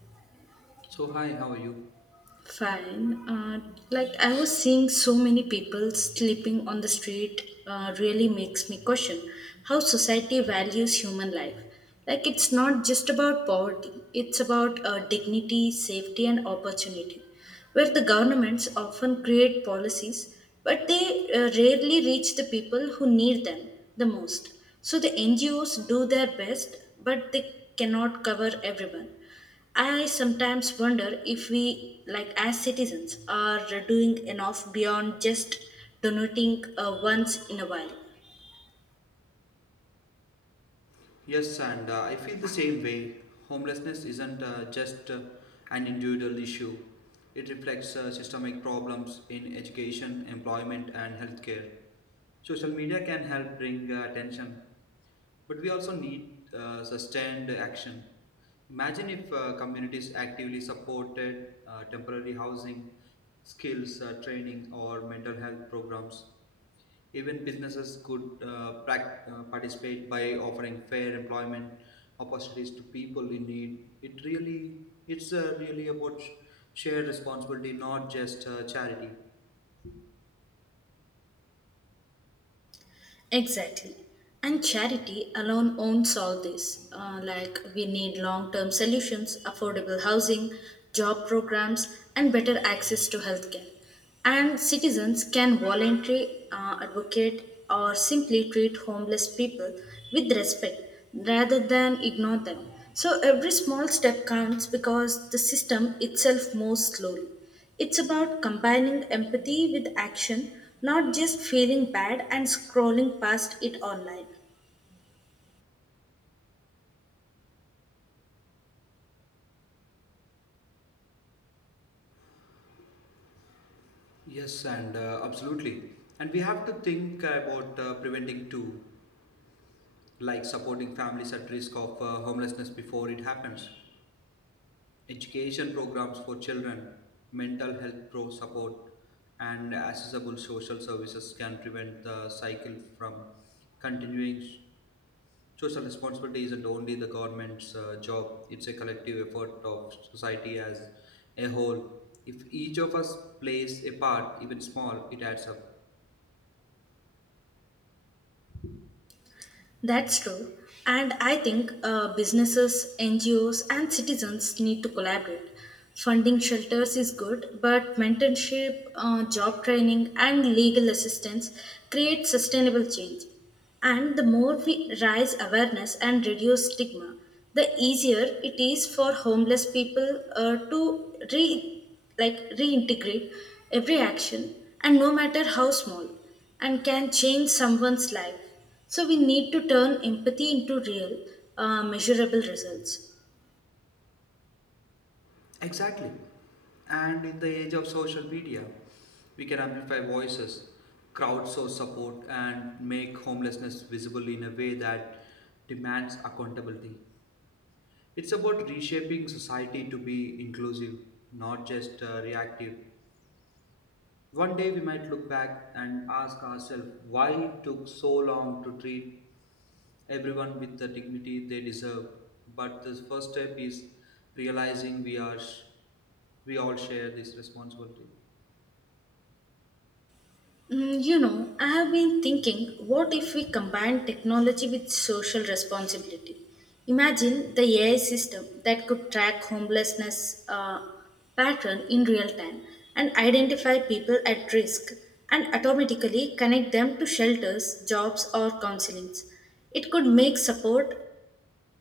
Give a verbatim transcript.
So hi, how are you? Fine. Uh, like I was seeing so many people sleeping on the street uh, really makes me question how society values human life. Like it's not just about poverty, it's about uh, dignity, safety, and opportunity. Where the governments often create policies, but they uh, rarely reach the people who need them the most. So the N G Os do their best, but they cannot cover everyone. I sometimes wonder if we, like as citizens, are doing enough beyond just donating uh, once in a while. Yes, and uh, I feel the same way. Homelessness isn't uh, just uh, an individual issue, it reflects uh, systemic problems in education, employment, and healthcare. Social media can help bring uh, attention, but we also need uh, sustained action. Imagine if uh, communities actively supported uh, temporary housing, skills uh, training, or mental health programs. Even businesses could uh, prac- uh, participate by offering fair employment opportunities to people in need. It really, it's uh, really about sh- shared responsibility, not just uh, charity. Exactly. And charity alone won't solve this. Uh, like, we need long term solutions, affordable housing, job programs, and better access to healthcare. And citizens can voluntarily uh, advocate or simply treat homeless people with respect rather than ignore them. So, every small step counts because the system itself moves slowly. It's about combining empathy with action, not just feeling bad and scrolling past it online. Yes, and uh, absolutely. And we have to think about uh, preventing too, like supporting families at risk of uh, homelessness before it happens, education programs for children, mental health pro support, and accessible social services can prevent the cycle from continuing. Social responsibility isn't only the government's uh, job, it's a collective effort of society as a whole. If each of us plays a part, even small, it adds up. That's true. And I think uh, businesses, N G Os, and citizens need to collaborate. Funding shelters is good, but mentorship, uh, job training, and legal assistance create sustainable change. And the more we raise awareness and reduce stigma, the easier it is for homeless people uh, to re like reintegrate every action, and no matter how small, and can change someone's life. So we need to turn empathy into real, uh, measurable results. Exactly. And in the age of social media, we can amplify voices, crowdsource support, and make homelessness visible in a way that demands accountability. It's about reshaping society to be inclusive, not just uh, reactive. One day we might look back and ask ourselves why it took so long to treat everyone with the dignity they deserve. But the first step is realizing we are we all share this responsibility. Mm, you know, I have been thinking what if we combine technology with social responsibility? Imagine the A I system that could track homelessness uh, pattern in real time and identify people at risk and automatically connect them to shelters, jobs, or counselings. It could make support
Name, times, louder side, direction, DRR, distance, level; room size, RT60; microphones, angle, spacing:
voice 1, 0.9-1.8 4.3-4.5 41.0-46.8 47.3-51.7 52.4-54.6 55.5-56.2 56.5-58.0 58.7-61.4 61.7-62.8 63.5-66.2 67.1-74.7 75.1-76.3 76.8-79.1 79.8-79.9 122.8-122.9 124.2-125.8 126.2-128.8 130.2-133.8 135.1-136.9 137.3-138.7 139.4-143.2 143.8-144.6 145.6-149.8 150.1-150.8 151.1-151.8 152.3-153.1 153.4-155.6 158.6-158.8 195.5-196.3 196.8-206.9 208.2-211.0 211.3-212.7 214.3-219.1 220.1-222.0 222.5-223.8 224.4-225.6 226.5-228.1, left 2 dB, 75° left, 5 dB, 3.4 m, -33 dB
voice 2, 2.5-3.6 3.9-7.3 7.7-11.5 12.1-20.2 20.7-23.7 24.0-24.4 24.8-26.7 27.0-27.5 27.8-29.4 29.7-31.8 32.1-35.4 35.8-38.0 38.4-38.5 83.3-83.9 84.4-91.9 92.2-93.7 94.2-97.4 97.7-100.7 101.1-107.3 107.8-110.5 110.8-114.3 159.8-160.5 160.9-173.2 173.8-177.1 177.5-181.0 181.3-181.6 182.2-184.5 184.8-186.1 186.6-188.4 188.9-191.2 191.6-193.0 230.7-236.4 236.9-240.8 241.4-242.6 242.9-245.0 245.3-249.1 249.7-251.0, equal, ahead, 4 dB, 2.0 m, -26 dB
26.0 x 18.0 x 7.6 m, 0.87 s
head